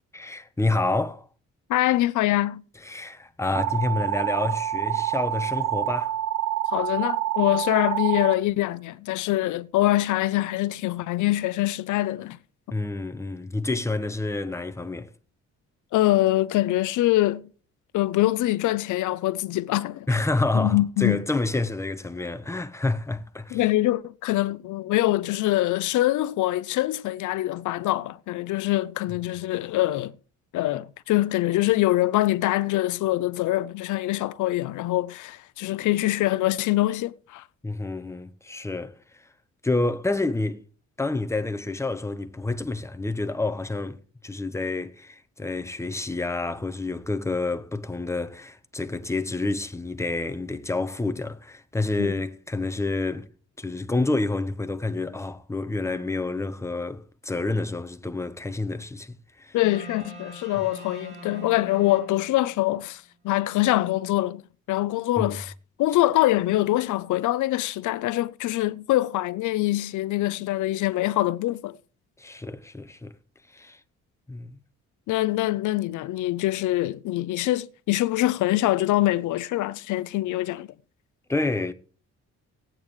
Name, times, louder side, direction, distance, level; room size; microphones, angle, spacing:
voice 1, 0.1-1.2 2.8-6.1 12.7-15.1 20.1-23.6 37.6-38.9 39.6-40.6 41.0-44.0 44.2-53.3 53.6-59.6 65.2-65.4 72.2-73.1 73.5-73.8 74.3-74.6 81.3-81.7, left 2 dB, 10° left, 0.9 m, -28 dB
voice 2, 1.7-2.6 6.7-12.4 15.9-17.5 17.9-20.1 20.5-21.2 23.5-30.1 30.5-37.4 52.0-52.1 59.5-64.4 64.7-65.5 65.8-71.8 75.1-80.7, left 16 dB, 80° left, 0.6 m, -24 dB
sound 1, 3.5-8.3, right 12 dB, 70° right, 0.8 m, -27 dB
sound 2, 59.6-62.8, right 2 dB, 35° right, 7.0 m, -44 dB
18.0 x 8.8 x 3.1 m
cardioid pair, 90°, 30 cm